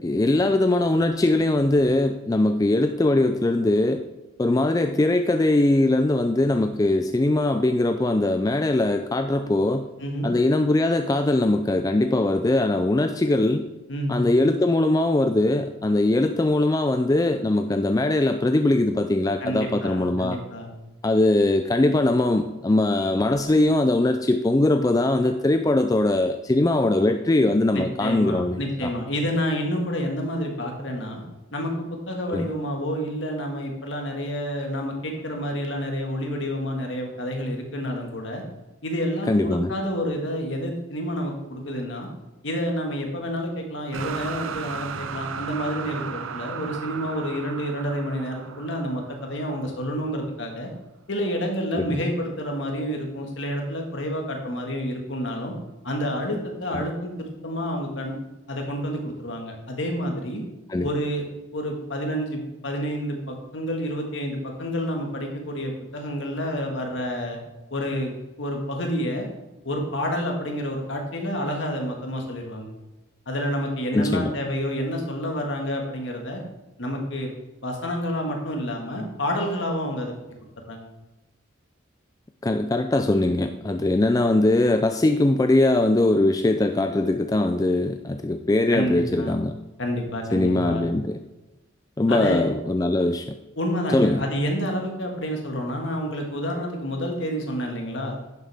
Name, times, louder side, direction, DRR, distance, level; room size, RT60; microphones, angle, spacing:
voice 1, 0.0-4.0 4.4-9.9 10.2-13.6 14.1-20.4 21.0-28.9 32.3-32.5 39.3-39.7 51.8-52.0 56.7-56.8 60.7-60.9 73.9-74.3 82.4-89.5 90.3-91.2 92.0-93.4 93.9-94.2, left 2 dB, 15° left, 6 dB, 0.3 m, -21 dB
voice 2, 13.9-14.4 19.4-20.7 27.7-31.2 31.5-38.4 38.8-42.1 42.4-50.7 51.1-55.5 55.8-58.2 58.5-60.4 60.8-61.3 61.5-67.4 67.7-68.1 68.4-69.3 69.6-72.7 73.3-76.4 76.8-77.3 77.6-80.1 80.7-80.9 88.7-89.4 89.8-90.8 92.1-92.4 93.6-98.2, equal, 70° left, 1 dB, 1.8 m, -29 dB
sound 1, 43.9-50.0, right 6 dB, 85° right, 0.5 m, -35 dB
10.5 x 7.3 x 3.6 m, 1.0 s
head